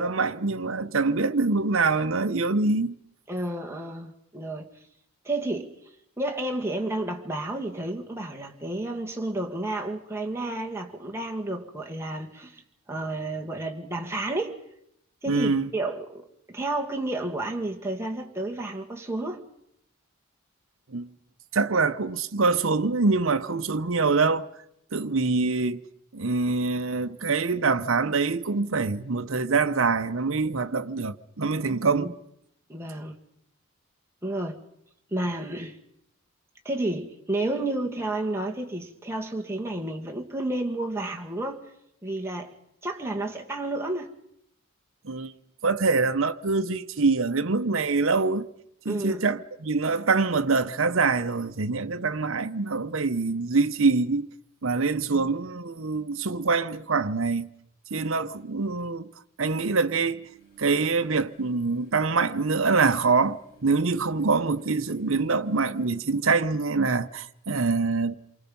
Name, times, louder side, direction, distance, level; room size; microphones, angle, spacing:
voice 1, 0.0-3.0 15.3-15.7 20.9-21.1 21.5-24.5 24.9-25.8 26.1-32.2 45.0-45.3 45.6-48.5 48.8-54.3 54.6-57.5 57.9-59.1 59.4-60.3 60.6-68.1, right 4 dB, 70° right, 0.9 m, -25 dB
voice 2, 3.3-4.7 5.2-5.8 6.2-12.6 12.9-14.6 15.2-19.4 32.0-32.1 32.7-33.2 34.2-34.6 35.1-35.8 36.6-41.6 42.0-42.5 42.8-44.1 48.9-49.3 55.1-55.3 64.2-64.3, right 2 dB, 10° right, 2.1 m, -31 dB
sound 1, 60.2-66.0, right 5 dB, 45° left, 6.4 m, -57 dB
28.0 x 23.5 x 5.5 m
head